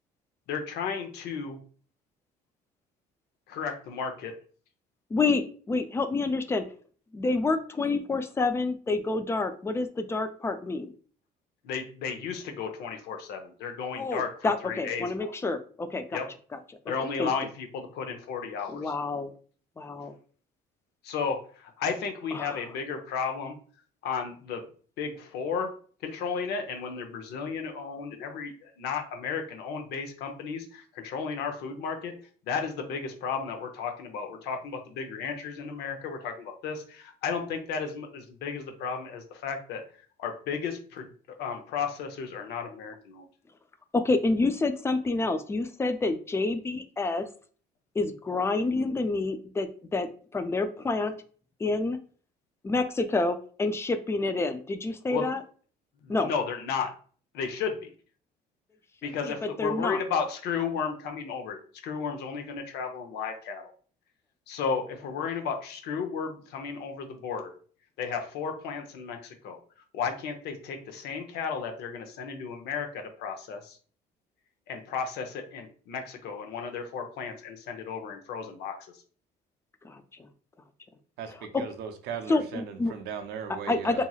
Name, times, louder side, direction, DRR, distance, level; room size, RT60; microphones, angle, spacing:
voice 1, 0.5-1.6 3.5-4.3 11.6-15.3 16.1-16.2 16.9-18.9 21.0-23.6 24.0-24.6 25.0-25.7 26.0-32.1 32.5-39.8 40.2-41.1 41.4-43.3 55.1-55.2 56.0-56.9 57.3-57.7 59.0-63.7 64.5-67.5 68.0-69.6 69.9-73.8 74.7-78.7, left 6 dB, 80° left, 5 dB, 0.6 m, -33 dB
voice 2, 5.1-6.6 7.1-10.9 13.9-16.2 16.5-16.6 17.2-17.3 18.7-19.3 19.8-20.1 22.3-22.6 43.9-47.3 48.0-51.1 51.6-52.0 52.6-55.4 56.1-56.3 59.0-59.3 59.6-60.0 79.8-80.0 81.3-81.4 82.3-82.9 83.7-84.1, left 3 dB, 15° left, 9 dB, 0.3 m, -28 dB
voice 3, 81.2-84.1, right 7 dB, 80° right, 7 dB, 0.5 m, -38 dB
2.9 x 2.8 x 2.3 m, 0.43 s
cardioid pair, 110°, 17 cm